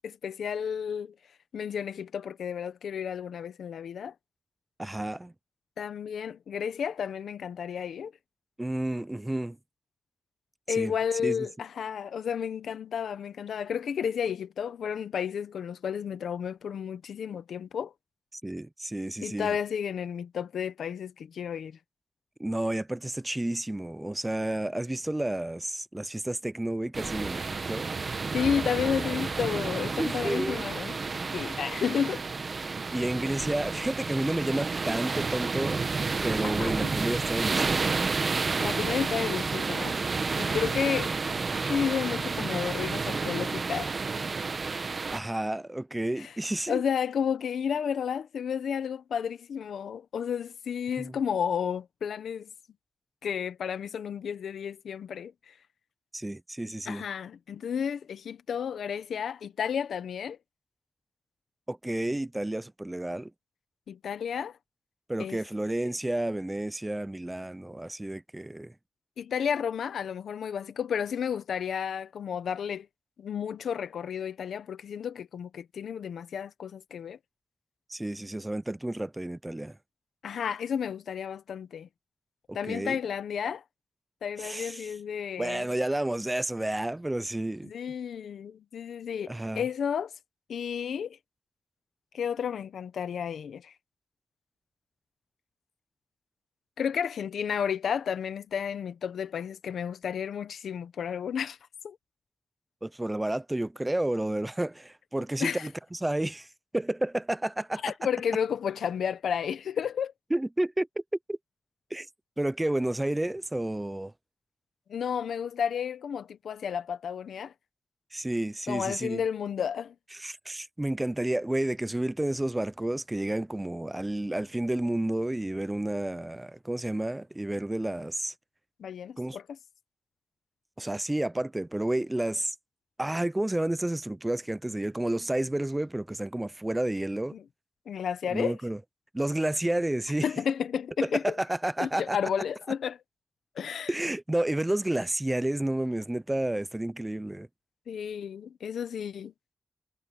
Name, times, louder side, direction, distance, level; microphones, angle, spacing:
voice 1, 0.0-1.1 1.5-4.1 5.8-8.1 10.7-17.9 19.2-21.8 28.3-31.0 31.3-32.2 36.4-36.9 38.6-39.9 40.4-41.1 41.7-43.9 46.2-46.3 46.7-52.5 53.2-55.5 56.9-60.4 63.9-64.6 65.2-65.4 69.2-72.9 73.2-77.2 80.2-81.9 82.5-83.6 84.2-85.7 87.6-90.1 90.5-91.2 92.1-93.7 96.8-101.6 101.8-102.0 105.4-105.7 107.8-110.1 114.9-117.5 118.7-119.9 128.8-129.6 137.3-137.4 137.9-138.6 140.2-141.2 141.8-143.0 143.6-143.9 147.9-149.3, left 7 dB, 90° left, 1.1 m, -32 dB
voice 2, 4.8-5.3 8.6-9.6 10.7-10.9 11.2-11.5 18.4-19.6 22.4-27.9 30.0-30.6 32.9-35.8 36.2-38.0 45.1-46.8 51.0-51.2 56.1-57.0 61.7-63.3 65.1-68.7 77.9-79.8 82.6-83.0 84.4-84.9 85.4-87.7 89.3-89.6 102.8-106.5 106.7-107.9 110.3-111.0 111.3-111.4 111.9-112.1 112.4-114.1 118.1-119.2 120.1-128.3 129.2-129.4 130.8-132.5 133.0-137.4 138.3-138.8 139.1-140.3 141.2-142.2 143.9-147.5, right 1 dB, 15° right, 0.6 m, -31 dB
sound 1, 26.9-45.2, right 4 dB, 55° right, 1.3 m, -30 dB
cardioid pair, 50°, 0 cm